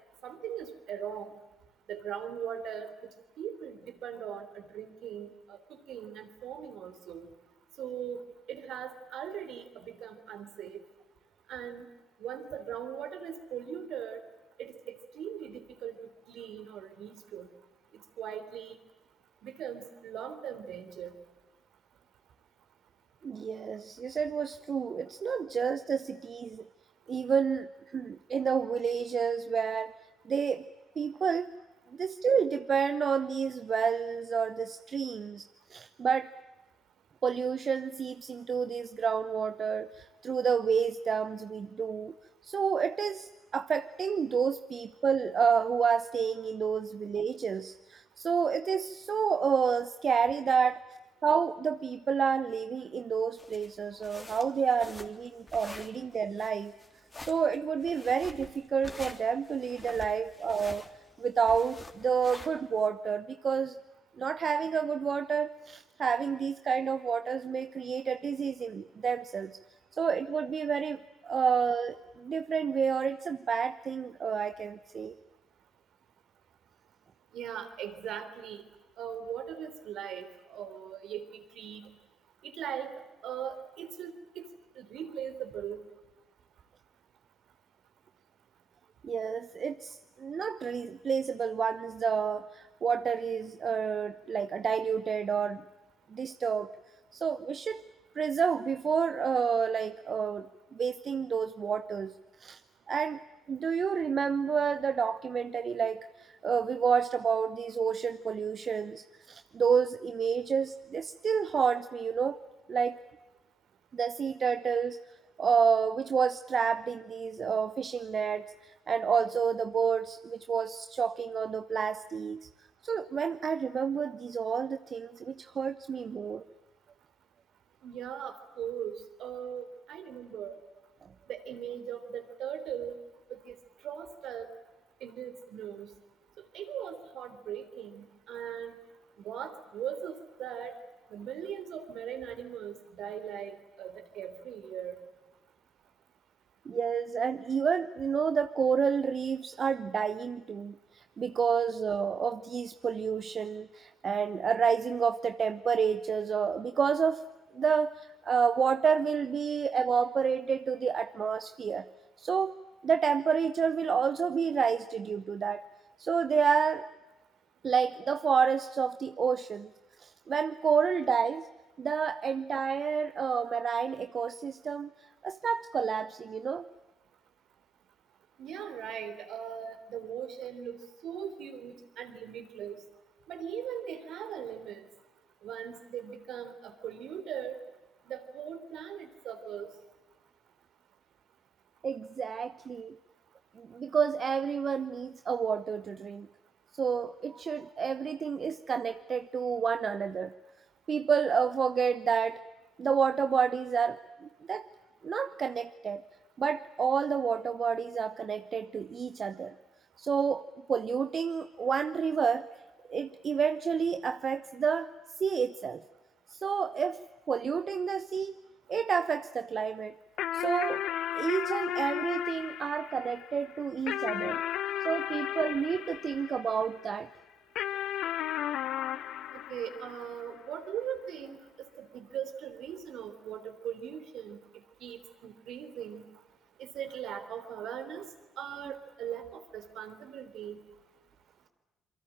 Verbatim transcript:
Something is wrong. The groundwater, which people depend on uh, drinking, uh, cooking, and farming also. So it has already uh, become unsafe. And once the groundwater is polluted, it is extremely difficult to clean or restore. It quietly becomes long-term danger. Yes, you said was true. It's not just the cities, even in the villages where they people they still depend on these wells or the streams, but pollution seeps into this groundwater through the waste dumps we do. So it is affecting those people uh, who are staying in those villages. So it is so uh, scary that how the people are living in those places or how they are living or leading their life. So it would be very difficult for them to lead a life uh, without the good water, because not having a good water, having these kind of waters may create a disease in themselves. So it would be very uh, different way, or it's a bad thing, uh, I can say. Yeah, exactly. Uh, water is life. Uh, yet we treat it like uh, it's it's replaceable. Yes, it's not replaceable once the water is uh, like uh, diluted or disturbed. So we should preserve before uh, like uh, wasting those waters. And do you remember the documentary like uh, we watched about these ocean pollutions? Those images, they still haunts me, you know, like the sea turtles uh, which was trapped in these uh, fishing nets, and also the birds which was choking on the plastics. So when I remember these all the things which hurts me more. Yeah, of course. Uh, I remember the image of the turtle with his straw stuck in its nose. So it was heartbreaking. And what's worse is that the millions of marine animals die like uh, that every year. Yes, and even you know the coral reefs are dying too because uh, of these pollution and a rising of the temperatures, or because of the uh, water will be evaporated to the atmosphere. So the temperature will also be raised due to that. So they are like the forests of the oceans. When coral dies, the entire uh, marine ecosystem uh, starts collapsing, you know. Yeah, right. Uh, the ocean looks so huge and limitless, but even they have a limits. Once they become a polluted, the whole planet suffers. Exactly, because everyone needs a water to drink. So it should, everything is connected to one another. People uh, forget that the water bodies are that not connected, but all the water bodies are connected to each other. So polluting one river, it eventually affects the sea itself. So if polluting the sea, it affects the climate. So each and everything are connected to each other. So people need to think about that. Okay, uh, what do you think is the biggest reason of water pollution? It keeps increasing. Is it lack of awareness or a lack of responsibility?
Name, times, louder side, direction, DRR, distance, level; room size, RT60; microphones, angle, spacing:
voice 1, 0.2-1.3 1.9-2.9 3.4-7.3 7.8-10.8 11.5-11.9 12.2-14.2 14.6-16.0 16.3-17.5 17.9-18.8 19.4-21.1 77.3-78.6 79.0-81.9 82.4-82.9 83.2-84.5 84.8-85.8 127.8-130.6 131.3-133.0 133.3-133.5 133.8-134.5 135.0-135.9 136.4-138.8 139.2-140.8 141.1-145.0 178.4-180.8 181.0-182.8 183.3-184.9 185.4-187.6 188.1-189.7 229.5-231.4 231.8-234.4 234.8-236.1 236.6-238.1 238.4-240.6, right 9 dB, 70° right, 8 dB, 3.5 m, -40 dB
voice 2, 23.2-26.7 27.1-29.9 30.2-30.6 31.0-31.5 31.9-36.3 37.2-42.2 42.4-50.8 51.2-56.7 57.2-60.8 61.2-63.8 64.2-69.5 69.9-75.1 89.0-95.6 96.1-96.7 97.1-97.8 98.1-102.1 102.4-102.6 102.9-103.2 103.5-112.4 112.7-113.0 113.9-115.0 115.4-122.4 122.8-126.5 146.7-157.2 157.5-161.8 162.2-162.5 162.8-165.6 166.0-166.9 167.6-169.7 170.0-171.5 171.8-174.9 175.2-176.7 191.8-193.0 193.6-196.3 196.7-200.3 200.9-202.4 202.8-204.7 205.0-206.0 206.4-209.5 210.0-212.5 212.9-214.9 215.2-215.8 216.3-218.4 218.7-220.0 220.3-220.8 221.1-224.4 224.8-227.1, right 6 dB, 50° right, 12 dB, 0.9 m, -29 dB
sound 1, 53.4-62.9, left 2 dB, 25° left, 3.4 m, -46 dB
sound 2, 220.2-226.9 227.6-230.4, left 11 dB, 70° left, 0.9 m, -35 dB
27.5 x 24.0 x 9.0 m, 1.1 s
hypercardioid pair, 55°, 0 cm